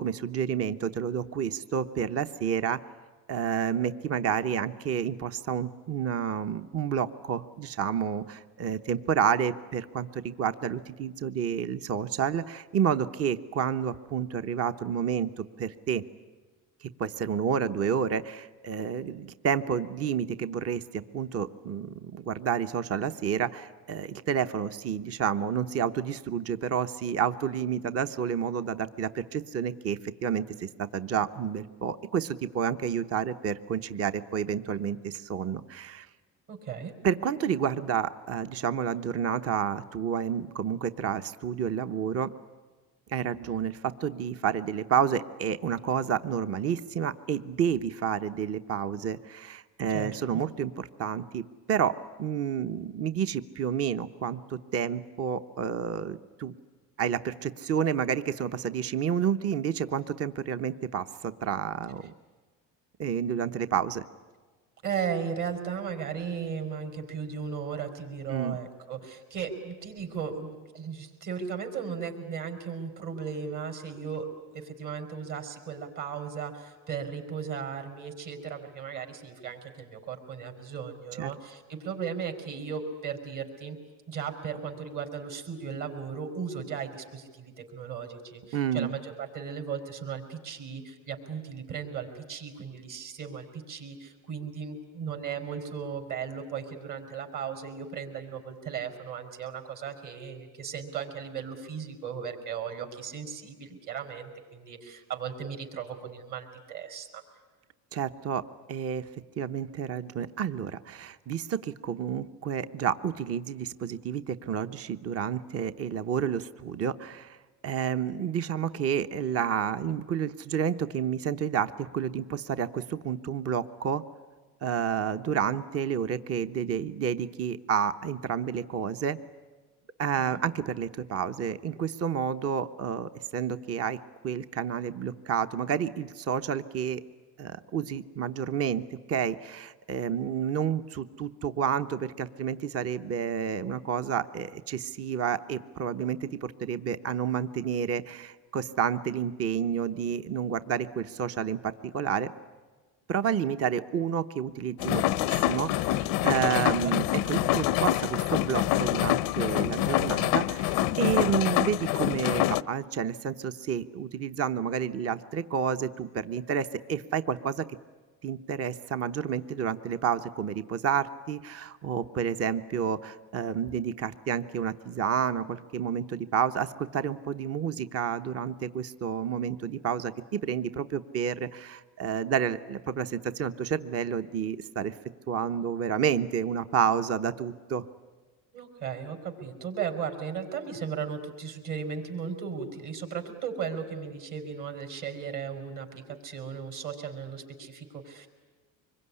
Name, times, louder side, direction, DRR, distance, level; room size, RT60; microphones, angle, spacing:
voice 1, 0.0-2.8 3.3-16.0 16.8-36.1 37.0-42.3 43.1-56.5 57.0-62.1 63.0-64.0 68.3-68.6 81.2-81.3 88.5-88.9 107.9-108.4 108.7-109.1 109.4-117.4 117.6-124.0 124.6-129.2 130.0-134.0 134.2-137.0 137.4-152.3 153.1-167.7 168.2-185.0 185.3-187.8, right 8 dB, 40° right, 11 dB, 1.0 m, -30 dB
voice 2, 36.5-37.0 49.9-50.4 64.8-83.8 84.1-107.2 156.8-157.0 188.5-198.3, right 7 dB, 55° right, 4 dB, 5.1 m, -36 dB
sound 1, 154.8-162.6, left 14 dB, 90° left, 0.7 m, -26 dB
25.5 x 22.5 x 9.9 m, 1.4 s
cardioid pair, 115°, 36 cm